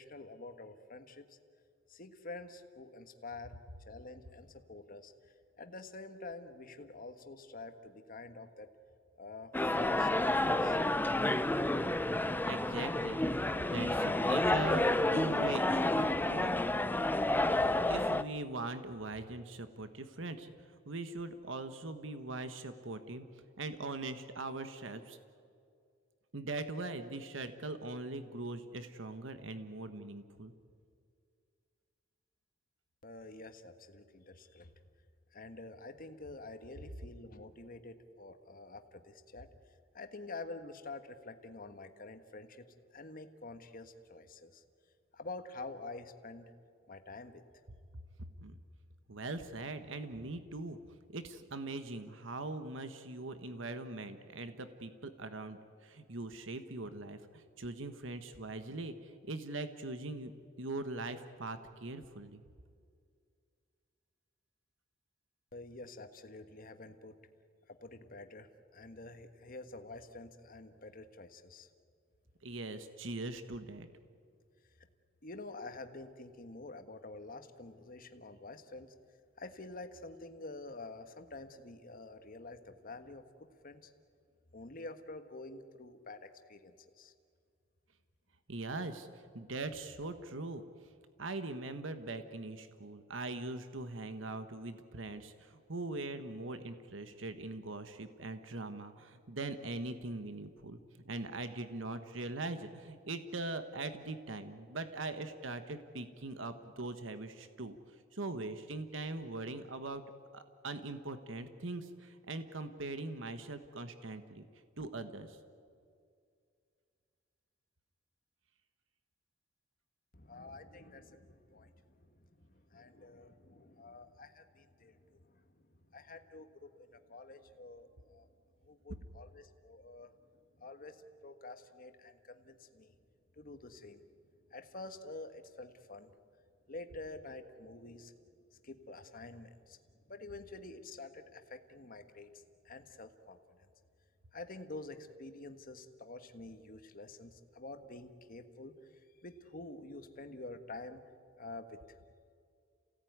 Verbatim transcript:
about our friendships. Seek friends who inspire, challenge, and support us. At the same time, we should also strive to be kind of that uh, Exactly. That's all I have to say. If we want wise and supportive friends, we should also be wise, supportive, and honest ourselves. That way, the circle only grows stronger and more meaningful. Uh, yes, absolutely, that's correct. And uh, I think uh, I really feel motivated or uh, after this chat. I think I will start reflecting on my current friendships and make conscious choices about how I spend my time with. Mm. Well said, and me too. It's amazing how much your environment and the people around you shape your life. Choosing friends wisely is like choosing your life path carefully. Uh, yes, absolutely. Haven't put I put it better. And uh, he- here's the wise friends and better choices. Yes, cheers to that. You know, I have been thinking more about our last conversation on wise friends. I feel like something. Uh, uh, sometimes we uh, realize the value of good friends only after going through bad experiences. Yes, that's so true. I remember back in school, I used to hang out with friends who were more interested in gossip and drama than anything meaningful. And I did not realize it uh, at the time, but I started picking up those habits too. So, wasting time worrying about uh, unimportant things and comparing myself constantly to others. Uh, I think that's a good point. And uh, uh, I have been there too. I had to group in a college uh, uh, who would always uh, always procrastinate and convince me to do the same. At first, uh, it felt fun. Later night movies, skip assignments, but eventually it started affecting my grades and self confidence. I think those experiences taught me huge lessons about being careful with who you spend your time uh, with.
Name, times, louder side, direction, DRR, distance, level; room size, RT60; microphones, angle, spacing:
voice 1, 0.0-1.4 1.9-3.5 3.9-8.7 9.2-10.8 33.0-34.7 35.3-39.5 39.9-42.7 42.9-44.6 45.1-46.5 46.9-47.4 65.5-67.2 67.7-71.7 74.8-74.9 75.2-78.9 79.4-83.9 84.5-87.1 120.1-128.3 128.6-130.1 130.5-133.0 133.4-134.0 134.5-136.1 136.7-139.8 140.1-143.7 144.3-151.0 151.4-151.8, left 2 dB, 45° left, 8 dB, 1.5 m, -48 dB
sound 1, 9.5-18.2, left 1 dB, 10° left, 0.6 m, -30 dB
voice 2, 12.5-13.2 13.7-14.8 15.1-16.6 17.6-23.2 23.6-25.2 26.3-30.5 48.4-48.6 49.1-50.8 51.1-60.3 60.6-62.4 72.4-73.9 88.5-90.6 91.2-107.8 108.1-110.0 110.3-114.5 114.8-115.4, right 2 dB, 75° right, 9 dB, 1.3 m, -41 dB
28.5 x 17.5 x 9.5 m, 2.3 s
head